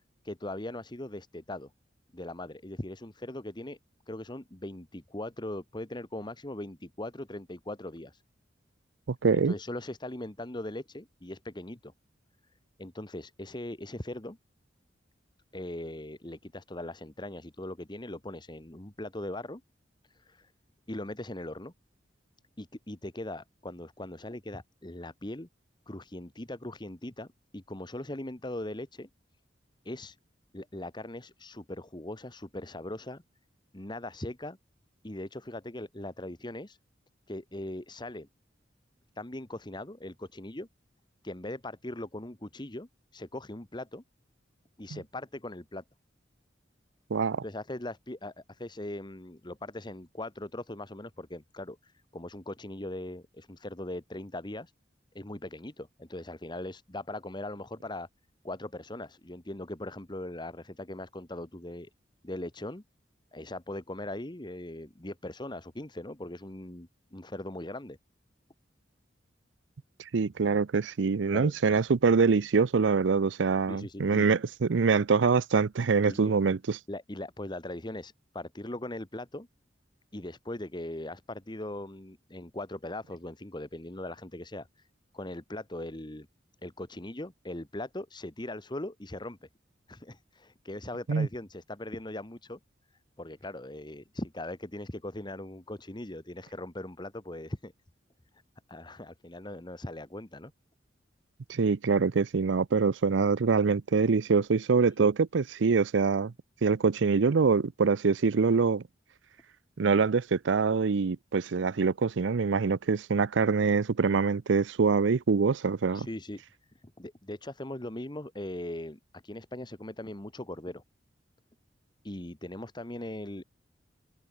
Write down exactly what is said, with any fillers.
que todavía no ha sido destetado de la madre. Es decir, es un cerdo que tiene, creo que son veinticuatro, puede tener como máximo veinticuatro, treinta y cuatro días. Okay. Entonces solo se está alimentando de leche y es pequeñito. Entonces ese, ese cerdo eh, le quitas todas las entrañas y todo lo que tiene, lo pones en un plato de barro y lo metes en el horno. Y, y te queda, cuando, cuando sale, queda la piel crujientita, crujientita, y como solo se ha alimentado de leche, es la, la carne es súper jugosa, súper sabrosa, nada seca, y de hecho fíjate que la tradición es que eh, sale tan bien cocinado el cochinillo que en vez de partirlo con un cuchillo, se coge un plato y se parte con el plato. Wow. Entonces haces, las, haces eh, lo partes en cuatro trozos más o menos porque, claro, como es un cochinillo de, es un cerdo de treinta días, es muy pequeñito. Entonces al final es, da para comer a lo mejor para cuatro personas. Yo entiendo que, por ejemplo, la receta que me has contado tú de, de lechón, esa puede comer ahí eh, diez personas o quince, ¿no? Porque es un, un cerdo muy grande. Sí, claro que sí, ¿no? Suena súper delicioso, la verdad, o sea, sí, sí, sí. Me, me, me antoja bastante en estos momentos. La, y la, pues la tradición es partirlo con el plato y después de que has partido en cuatro pedazos o en cinco, dependiendo de la gente que sea, con el plato, el, el cochinillo, el plato se tira al suelo y se rompe. Que esa tradición se está perdiendo ya mucho, porque claro, eh, si cada vez que tienes que cocinar un cochinillo tienes que romper un plato, pues... al final no, no sale a cuenta, ¿no? Sí, claro que sí, no, pero suena realmente delicioso y sobre todo que pues sí, o sea, si el cochinillo lo, por así decirlo, lo, no lo han destetado y pues así lo cocinan, me imagino que es una carne supremamente suave y jugosa, o sea. Sí, sí. De, de hecho hacemos lo mismo, eh, aquí en España se come también mucho cordero y tenemos también el,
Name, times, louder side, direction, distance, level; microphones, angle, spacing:
voice 1, 0.2-1.7 2.1-3.8 4.1-8.2 9.3-11.9 12.8-14.4 15.5-19.6 20.1-20.5 20.9-21.7 22.6-25.5 25.9-27.3 27.5-29.1 29.9-30.2 30.5-33.2 33.7-34.6 35.0-36.8 37.3-38.3 39.2-40.7 41.2-44.0 44.8-45.8 47.4-54.7 55.2-58.1 58.4-61.9 62.2-62.8 63.3-68.0 71.3-71.5 73.7-74.3 76.1-76.3 76.9-79.5 80.1-84.9 85.1-86.3 86.6-89.5 89.9-92.6 93.2-97.7 98.7-100.5 105.0-105.1 115.9-116.4 117.0-120.8 122.0-123.4, left 1 dB, 25° left, 1.6 m, -40 dB
voice 2, 9.1-9.5 47.1-47.4 70.1-76.8 91.1-91.3 101.5-106.3 106.6-108.8 109.8-116.1, right 5 dB, 90° right, 0.5 m, -25 dB
head